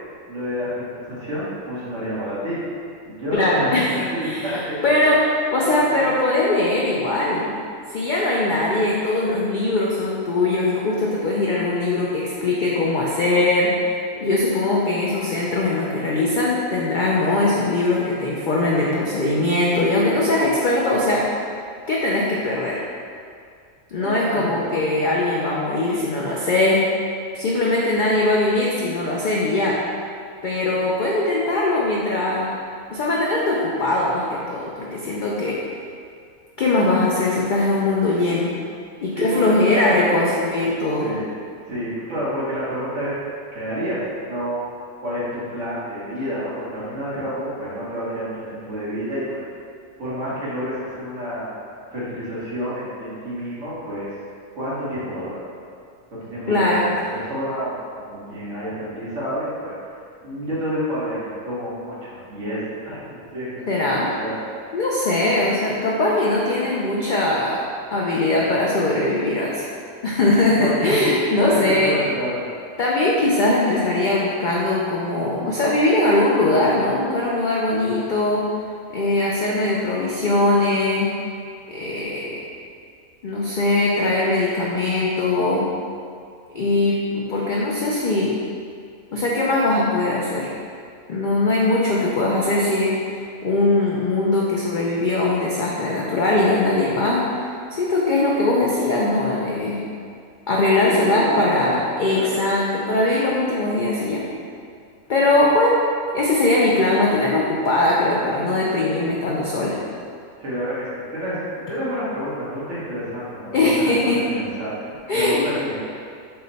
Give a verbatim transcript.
Lo de la presentación funcionaría para ti. Yo no Claro. tengo habilidades. Pero, o sea, pero podés leer igual. Si ya no hay nadie, todos los libros son tuyos y justo te puedes ir a algún libro que explique cómo hacer. Yo supongo que en esos centros en los que realizan tendrán, ¿no? Esos libros que te informen del procedimiento y aunque no seas experto, o sea, ¿qué tenés que perder? No es como que alguien va a morir si no lo haces, simplemente nadie va a vivir si no lo haces y ya. Pero puedes intentarlo mientras, o sea, mantenerte ocupado más que todo, porque siento que, ¿qué más vas a hacer si estás en un mundo lleno? Y qué flojera de consumir Sí, todo. sí, claro, porque la pregunta es, ¿qué harías? No, ¿cuál es tu plan de vida? ¿No? Porque al fin y al cabo, pues no te va a tener mucho tiempo de vida y pues, por más que logres hacer una fertilización en, en ti mismo, pues, ¿cuánto tiempo dura? ¿Cuánto tiempo dura con esa Claro. persona o con quien hayas fertilizado? Y pues, yo te doy un poder, me tomo mucho y es, es Será. demasiado. No sé, o sea, capaz que no tienes mucha habilidad para sobrevivir a eso. No Puede ser, claro. sé. También quizás empezaría buscando como, o sea, vivir en algún lugar, ¿no? Buscar un lugar bonito, eh, hacerme de provisiones, eh, no sé, traer medicamentos. Y porque no sé si, o sea, ¿qué más vas a poder hacer? No, no hay mucho que puedas hacer si es un mundo que sobrevivió a un desastre natural y no hay nadie más. Siento que es lo que vos decías, ¿no? Eh, arreglárselas para, exacto, para vivir los últimos días y ya. Pero bueno, ese sería mi plan, mantenerme ocupada, pero para no deprimirme estando sola. Sí, la verdad que sí. Era, era una buena pregunta, pregunta interesante, ¿no? Pregunta que me hace pensar. Pregunta que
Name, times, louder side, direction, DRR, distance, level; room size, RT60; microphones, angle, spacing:
voice 1, 0.3-2.6 3.0-4.9 5.5-6.1 23.9-24.8 39.1-40.5 41.0-41.3 41.7-43.1 43.5-44.7 45.0-49.2 50.0-51.5 51.9-54.1 54.5-55.4 56.1-59.7 60.2-62.6 62.9-64.4 70.6-71.0 71.4-72.5 100.8-101.8 102.1-102.4 110.4-111.4 111.7-113.7 114.1-115.8, equal, 65° right, -9 dB, 1.6 m, -29 dB
voice 2, 3.3-3.9 4.2-7.5 7.9-21.3 21.9-22.8 23.9-26.8 27.3-29.8 30.4-32.5 32.9-35.6 36.6-38.5 39.0-41.1 56.5-56.9 63.7-64.1 64.7-67.6 67.9-69.7 70.0-71.9 72.8-78.5 78.9-81.1 81.7-82.4 83.2-85.7 86.5-88.4 89.1-90.5 91.1-99.8 100.5-104.3 105.1-105.8 106.1-109.8 113.5-114.3 115.1-115.4, left 2 dB, 70° left, -4 dB, 0.4 m, -21 dB
5.6 x 2.1 x 4.0 m, 2.2 s
omnidirectional pair, 1.4 m